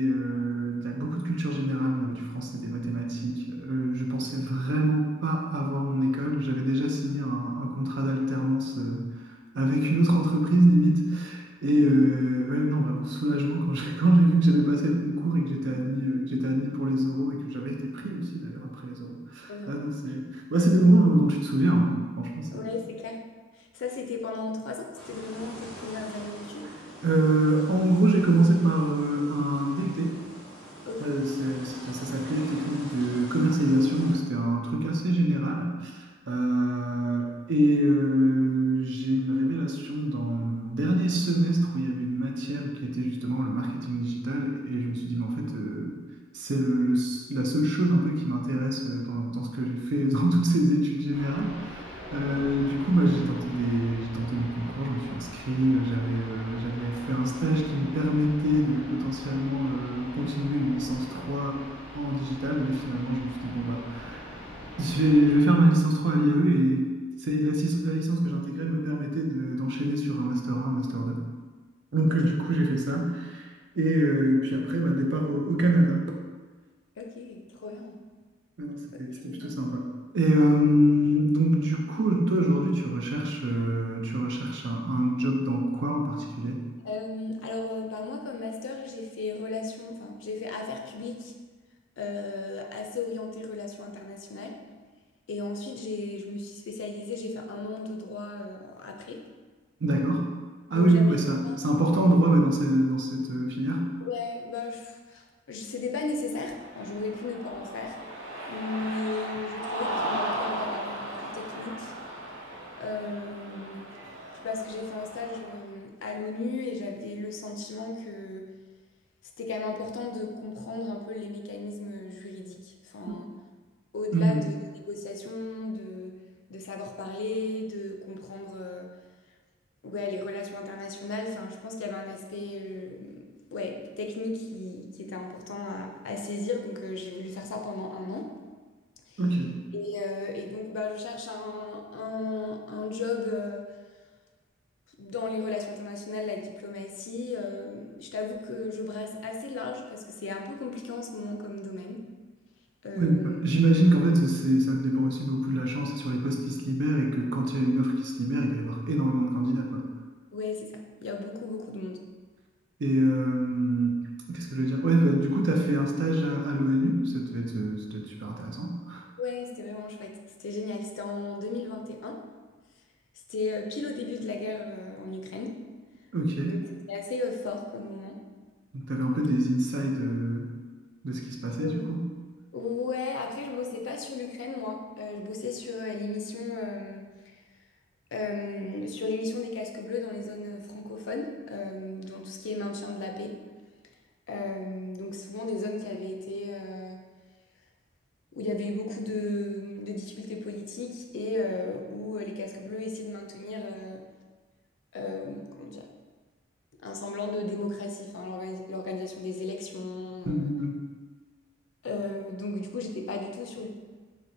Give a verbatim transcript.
heu, il y a beaucoup de culture générale, donc du français, des mathématiques. Heu, je pensais vraiment pas avoir mon école. J'avais déjà signé un un contrat d'alternance, heu, avec une autre entreprise limite et heu, ouais, non, vraiment soulagement quand j'ai quand j'ai vu que j'avais passé le concours et que j'étais admis, heu, que j'étais admis pour les oraux et que j'avais été pris aussi d'ailleurs après les oraux. Ah Mmh. non, c'est ouais, c'est des moments dont tu te souviens, hein. Franchement, c'est Ouais, c'est clair. Ça, c'était pendant trois ans? C'était vraiment tes premières années d'études? Heu, en gros, j'ai commencé par, heu, un D U T. OK. Heu, c'est c'était ça s'appelait technique de commercialisation, donc c'était un truc assez général. Heu et heu, j'ai eu une révélation dans mon dernier semestre où il y avait une matière qui était justement le marketing digital et je me suis dit: «Mais en fait, heu, c'est le le s la seule chose un peu qui m'intéresse, heu, dans dans ce que j'ai fait dans toutes ces études générales». Heu, du coup, bah, j'ai tenté des j'ai tenté des concours, je me suis inscrit, heu, j'avais, heu, j'avais fait un stage qui me permettait de potentiellement, heu, continuer une licence trois en digital, mais finalement je me suis dit: «Bon, bah, je vais je vais faire ma licence trois à l'I A E» et c'est la sis la licence que j'ai intégrée me permettait de d'enchaîner sur un master un, un master deux. Donc heu, du coup, j'ai fait ça et heu, puis après, bah, départ au au Canada. OK, trop bien. Ouais, non, c'était c'était plutôt OK. sympa et hem, donc du coup, toi aujourd'hui, tu recherches, heu, tu recherches un un job dans quoi en particulier? Hem, alors, heu, bah, moi, comme master, j'ai fait relations enfin, j'ai fait affaires publiques, heu, assez orientées relations internationales et ensuite j'ai je me suis spécialisée, j'ai fait un an de droit, heu, après. D'accord. Ah Donc oui, ouais, j'avais ça c'est vraiment important le droit, ouais, dans ces dans cette, heu, filière? Ouais, bah, je c'était pas nécessaire, j'aurais pu ne pas en faire, mais je trouvais qu'il manquait un peu la partie technique. Hem, parce que j'ai fait un stage, hem, à l'ONU et j'avais le sentiment que c'était quand même important de comprendre un peu les mécanismes juridiques. Enfin, au-delà de Mmh. négociations, de de savoir parler, de comprendre, heu, ouais, les relations internationales. Enfin, je pense qu'il y avait un aspect, heu, ouais, technique qui qui était important à à saisir, donc heu, j'ai voulu faire ça pendant un an. OK. Et, euh, et donc, bah, je cherche un, un, un job euh, dans les relations internationales, la diplomatie. Euh, je t'avoue que je brasse assez large parce que c'est un peu compliqué en ce moment comme domaine. Oui, bah, Euh, j'imagine qu'en fait, c'est ça dépend aussi beaucoup de la chance et sur les postes qui se libèrent et que quand il y a une offre qui se libère, il va y avoir énormément de candidats, quoi. ouais, c'est ça. Il y a beaucoup, beaucoup de monde. Et hem, qu'est-ce que je veux dire? Ouais, bah, du coup, tu as fait un stage à à l'ONU, ça devait être, heu, ça devait être super intéressant. Ouais, c'était vraiment chouette. C'était génial. C'était en deux mille vingt et un. C'était euh, pile au début de la guerre euh, en Ukraine. OK. Donc, c'était assez euh, fort comme moment. Donc tu avais un peu des insides, heu, de ce qui se passait, du coup? Ouais, après, je bossais pas sur l'Ukraine, moi. Euh, je bossais sur euh, l'émission euh, euh, sur l'émission des casques bleus dans les zones francophones, euh, dans tout ce qui est maintien de la paix. Euh, donc souvent des zones qui avaient été euh, où il y avait eu beaucoup de, de difficultés politiques et euh, où les casques bleus essayaient de maintenir euh, euh, comment dire, un semblant de démocratie, enfin, l'orga- l'organisation des élections. Mmh mh, mmh. Euh, donc du coup, j'étais pas du tout sur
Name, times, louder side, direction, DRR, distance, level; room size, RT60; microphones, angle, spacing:
voice 1, 0.0-9.1 9.5-22.6 27.0-30.2 31.0-35.9 36.3-46.0 46.3-51.8 52.1-61.6 61.9-64.2 64.8-66.9 67.2-71.3 71.9-73.4 73.8-76.0 78.6-79.9 80.1-86.6 99.8-100.3 100.7-103.9 123.1-123.2 124.1-124.4 139.2-139.5 153.0-159.9 162.8-164.0 164.3-169.0 176.1-176.6 178.7-180.5 181.0-182.0 210.3-210.8, right 1 dB, 70° right, 1 dB, 0.5 m, -25 dB
voice 2, 22.5-23.2 23.6-26.7 30.8-31.1 52.2-52.4 72.1-72.2 77.0-78.0 78.9-79.5 86.8-91.3 92.0-94.6 95.3-99.2 100.7-101.2 101.4-101.7 104.0-108.0 108.5-111.9 112.8-113.9 114.4-118.5 119.4-123.3 123.9-124.6 124.9-126.2 126.5-128.9 129.8-133.3 133.5-138.3 139.1-139.2 139.7-143.7 145.0-152.0 152.8-153.4 160.3-162.0 169.2-170.1 170.4-172.2 173.3-175.5 176.4-176.6 176.9-178.2 181.6-181.9 182.5-187.1 188.1-193.3 194.3-197.0 198.3-204.0 204.9-205.9 206.8-210.5 211.8-213.7, left 3 dB, 85° left, 3 dB, 0.4 m, -35 dB
sound 1, 24.9-34.1, equal, 5° left, 0.6 m, -44 dB
sound 2, 51.1-65.4, left 1 dB, 35° left, 1.4 m, -42 dB
Cheering, 106.3-115.6, right 1 dB, 85° right, 0.9 m, -36 dB
4.1 x 2.1 x 2.6 m, 1.4 s
head